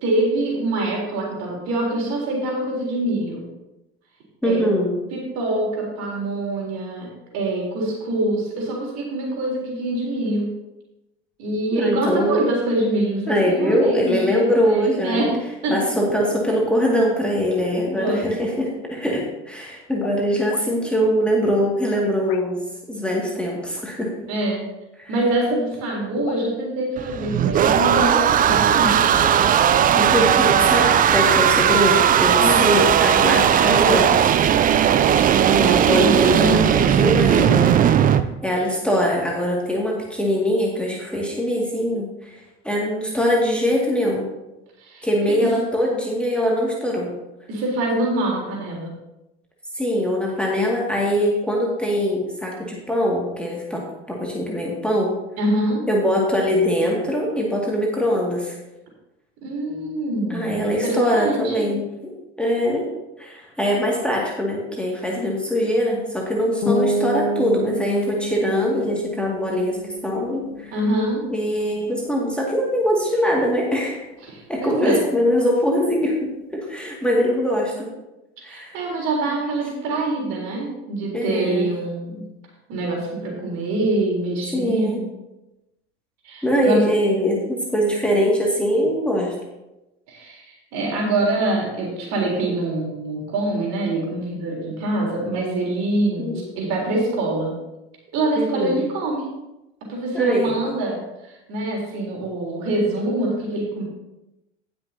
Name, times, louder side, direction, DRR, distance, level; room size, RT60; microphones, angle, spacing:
voice 1, 0.0-3.5 4.4-4.6 5.1-7.1 7.3-10.5 11.4-15.3 15.6-15.8 18.0-18.3 24.3-24.6 25.1-29.5 32.4-32.8 35.1-36.9 44.8-45.5 47.5-48.9 55.4-55.9 59.4-61.7 70.7-71.2 74.2-75.1 78.4-82.2 82.7-85.1 86.2-86.8 90.1-97.5 98.1-99.3 99.9-103.8, right 2 dB, 55° right, -2 dB, 3.8 m, -25 dB
voice 2, 4.4-4.9 11.7-12.4 13.3-15.2 15.7-24.1 25.0-25.1 29.9-34.3 35.5-37.7 38.4-42.3 42.6-44.3 45.0-47.2 49.7-55.1 55.9-58.6 60.3-62.1 62.4-62.9 63.2-69.8 70.0-70.7 71.3-74.0 74.5-77.9 78.4-78.8 81.1-81.7 84.5-85.0 86.4-89.4 96.0-96.4 98.4-98.8 100.1-100.5, equal, 5° left, -2 dB, 2.2 m, -22 dB
sound 1, 12.7-12.8 13.4-13.5 13.8-14.2 15.2-15.3 16.0-16.9 17.6-17.9 19.9-20.6 22.3-22.4 23.7-23.8 25.0-25.1 25.5-25.6 25.8-25.9 26.2-26.5 27.4-28.1 28.4-28.6, left 9 dB, 55° left, 0.7 m, -37 dB
sound 2, 27.0-38.2, right 9 dB, 25° right, 0.5 m, -17 dB
sound 3, 66.6-72.2, equal, 75° left, 2.1 m, -28 dB
18.0 x 6.3 x 2.9 m, 0.96 s
figure-of-eight pair, 65°, 32 cm